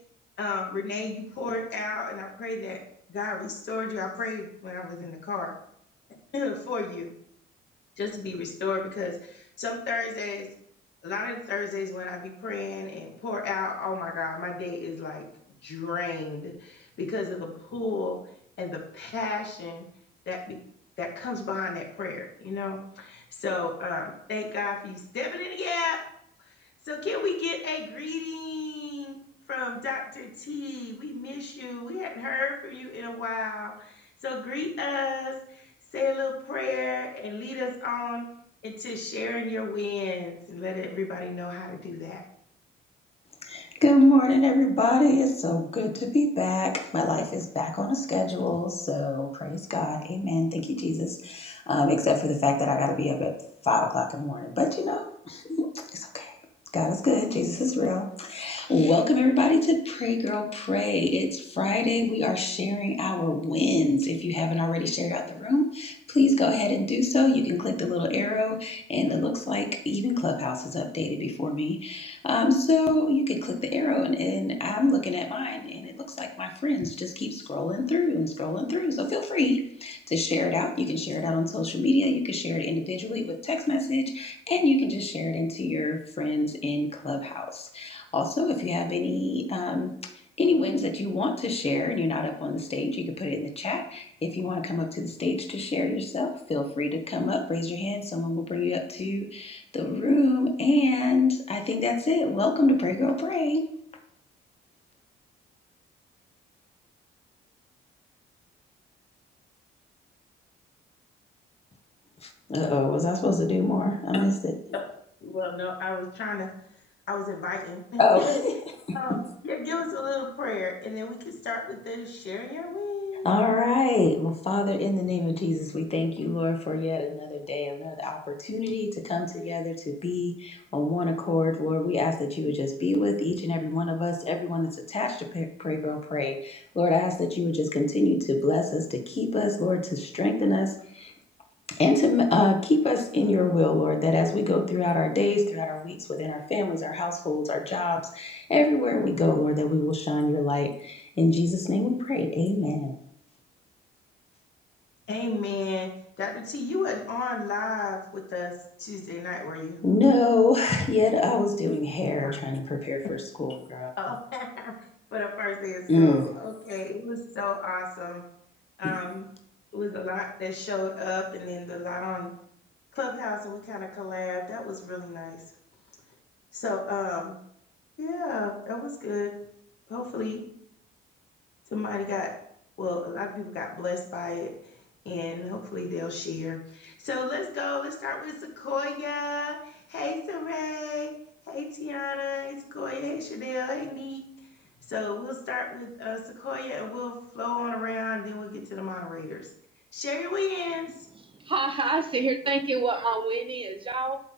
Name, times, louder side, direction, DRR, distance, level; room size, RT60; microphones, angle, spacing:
voice 1, 0.4-2.8 3.1-5.5 6.3-7.1 8.0-10.5 11.0-18.2 18.6-19.8 20.3-20.6 21.0-26.0 26.4-26.5 26.8-29.2 29.5-38.3 38.6-42.2 114.7-114.8 115.2-116.5 117.1-118.4 118.9-123.3 155.1-155.9 156.2-159.8 162.2-162.6 164.0-164.9 165.1-168.2 168.8-169.2 169.7-172.3 172.9-175.4 176.5-177.4 178.0-179.3 179.9-180.4 181.7-182.3 182.8-184.8 185.0-191.1 191.5-194.2 194.9-199.5 199.9-201.1, left 4 dB, 60° left, 0 dB, 2.2 m, -32 dB
voice 2, 43.4-53.4 53.6-56.3 56.7-90.1 90.4-103.7 112.2-114.6 118.0-118.5 123.2-141.1 141.7-152.9 159.8-163.9 165.9-166.3, left 2 dB, 30° left, 4 dB, 1.3 m, -26 dB
voice 3, 201.4-204.2, right 3 dB, 25° right, 8 dB, 0.6 m, -27 dB
11.5 x 3.9 x 4.0 m, 0.69 s
cardioid pair, 90°, 20 cm